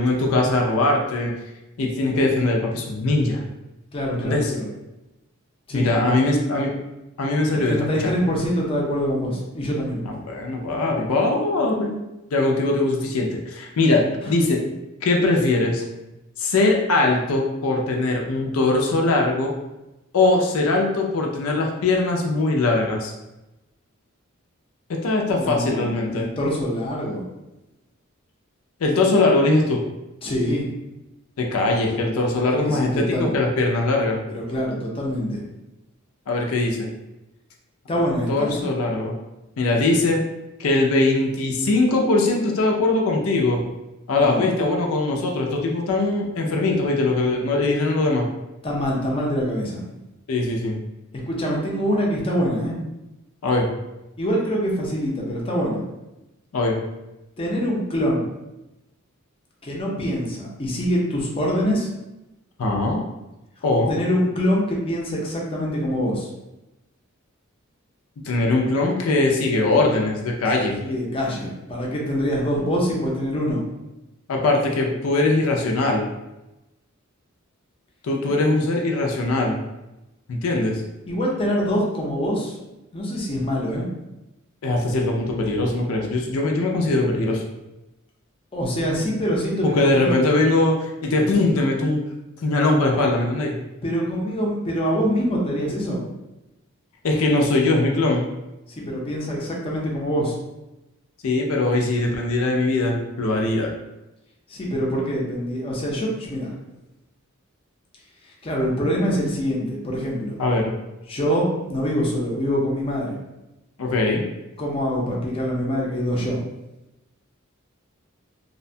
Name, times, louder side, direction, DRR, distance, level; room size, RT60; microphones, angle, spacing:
voice 1, 0.0-1.3 1.8-3.4 4.2-4.5 5.7-6.7 7.2-8.1 10.1-12.0 12.3-14.6 15.0-15.8 16.4-19.5 20.1-23.1 24.9-26.3 28.8-29.8 31.4-34.2 36.3-36.9 38.3-39.1 39.6-40.2 40.6-43.6 44.1-48.3 50.3-50.8 53.4-53.7 56.5-56.8 62.6-63.0 63.6-63.9 68.2-70.8 74.3-76.1 78.0-79.6 80.3-80.8 84.6-87.4 89.7-92.0 92.4-93.6 97.0-98.3 101.2-103.7 110.4-110.7 113.8-114.2, left 2 dB, 80° left, 0 dB, 0.4 m, -21 dB
voice 2, 3.9-4.6 5.7-6.1 7.5-10.0 14.2-14.3 25.4-27.2 30.2-30.7 32.7-33.3 34.3-35.4 37.9-38.6 44.1-44.5 48.6-49.8 51.3-52.8 54.2-55.8 57.4-58.3 59.6-61.9 63.9-66.3 70.8-73.6 81.1-82.6 82.9-83.9 88.5-90.2 93.8-96.0 98.7-100.4 104.5-106.5 108.4-110.4 111.1-113.2 114.6-116.4, equal, 25° left, -3 dB, 0.5 m, -24 dB
2.7 x 2.1 x 2.6 m, 0.96 s
head